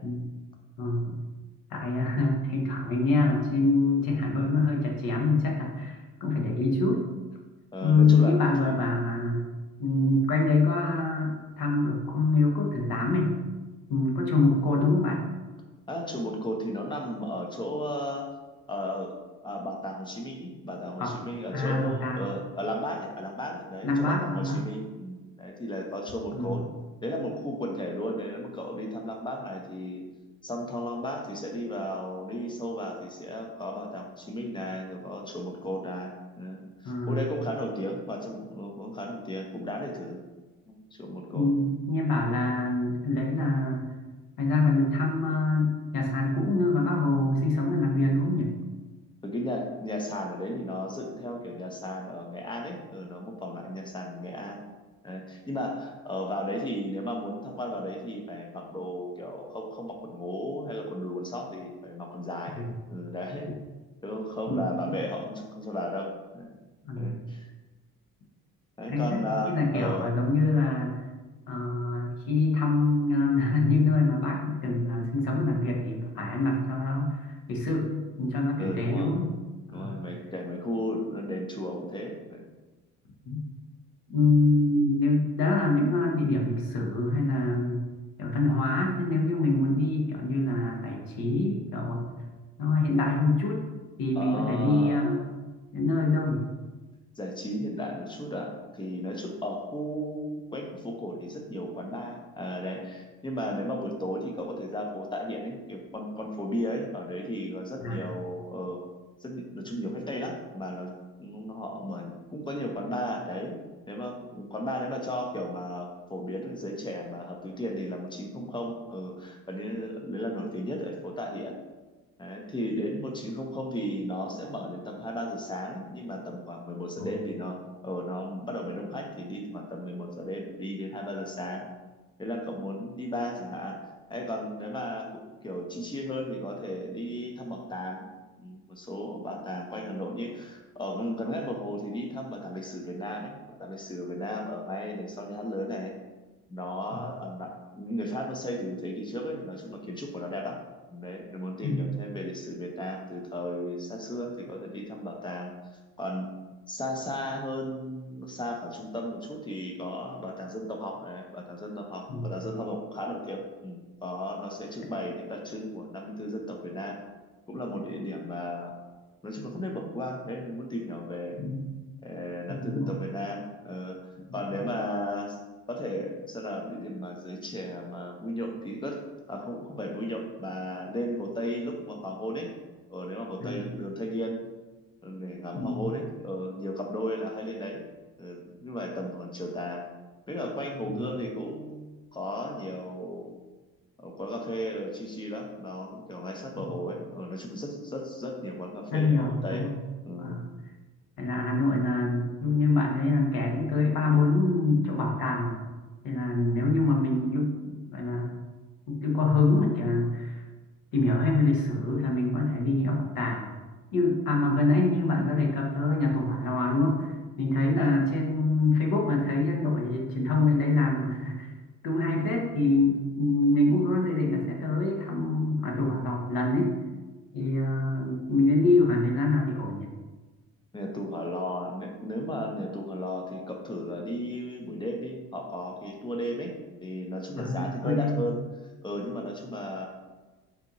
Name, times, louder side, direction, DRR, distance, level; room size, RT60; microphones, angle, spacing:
voice 1, 0.8-1.2 1.7-7.0 7.8-9.5 9.8-13.3 13.9-15.2 21.0-21.1 21.5-22.3 23.8-24.6 26.3-26.6 36.8-37.2 41.3-43.9 44.4-48.5 62.6-62.7 64.5-64.7 66.8-67.1 68.9-71.0 71.5-79.3 79.7-79.9 83.3-83.4 84.1-87.9 88.2-92.1 92.6-93.6 94.0-95.2 95.7-96.5 107.8-108.1 127.0-127.1 146.9-147.0 151.6-151.8 162.1-162.3 171.4-171.7 172.5-172.9 183.4-183.6 185.5-185.8 190.9-191.0 198.9-199.8 200.2-200.4 201.2-205.6 206.0-208.3 208.9-210.4 210.9-213.5 213.9-221.5 221.8-226.8 227.3-229.9 237.4-238.3, left 2 dB, 55° left, 1 dB, 0.9 m, -25 dB
voice 2, 7.7-8.8 15.9-18.4 18.7-19.2 19.4-26.7 27.0-30.0 30.4-40.2 40.7-41.5 49.2-54.6 55.0-63.6 64.0-66.5 67.0-67.5 68.8-70.1 78.6-79.2 79.7-82.4 94.2-95.1 97.2-108.8 109.2-113.6 113.9-121.6 122.2-127.6 127.8-131.6 132.2-138.1 138.4-146.0 146.5-150.6 150.9-155.5 156.0-156.3 156.7-167.0 167.5-168.7 169.2-171.4 172.0-174.1 174.3-175.4 175.7-179.0 179.3-182.6 182.9-184.5 185.0-187.8 188.2-189.9 190.3-193.3 194.0-199.7 200.1-200.5 217.8-218.0 230.7-238.4 238.8-239.9, equal, 10° left, 2 dB, 0.6 m, -35 dB
4.2 x 2.7 x 2.6 m, 1.2 s
hypercardioid pair, 50°, 42 cm